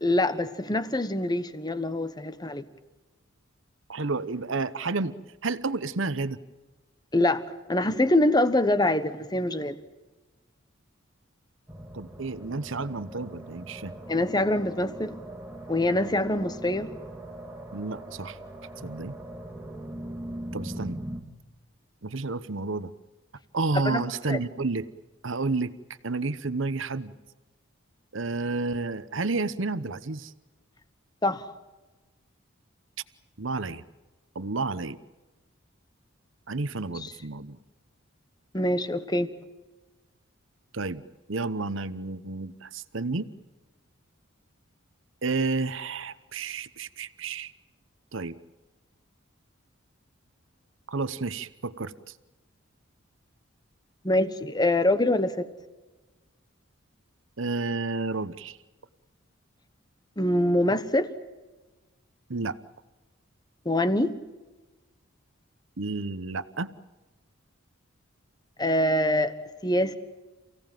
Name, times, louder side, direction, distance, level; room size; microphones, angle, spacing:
voice 1, 0.0-2.6 7.1-9.8 14.1-15.1 15.7-16.9 23.8-24.4 31.2-31.5 37.0-37.1 38.5-39.3 54.0-55.5 60.2-61.1 63.6-64.1 68.6-69.3 69.6-70.0, left 1 dB, 20° left, 1.1 m, -24 dB
voice 2, 3.9-5.1 5.4-6.4 11.9-13.9 17.7-18.4 18.8-19.1 20.5-21.0 22.0-22.9 23.5-24.9 25.2-25.7 26.0-27.1 28.1-30.3 33.4-33.8 34.3-35.0 36.5-37.6 40.7-41.0 41.3-43.3 45.2-47.5 48.1-48.4 50.9-51.9 57.4-58.6 62.3-62.6 65.8-66.7, right 3 dB, 70° right, 1.0 m, -31 dB
sound 1, 11.7-21.2, right 1 dB, 10° right, 2.5 m, -40 dB
29.0 x 17.0 x 9.2 m
head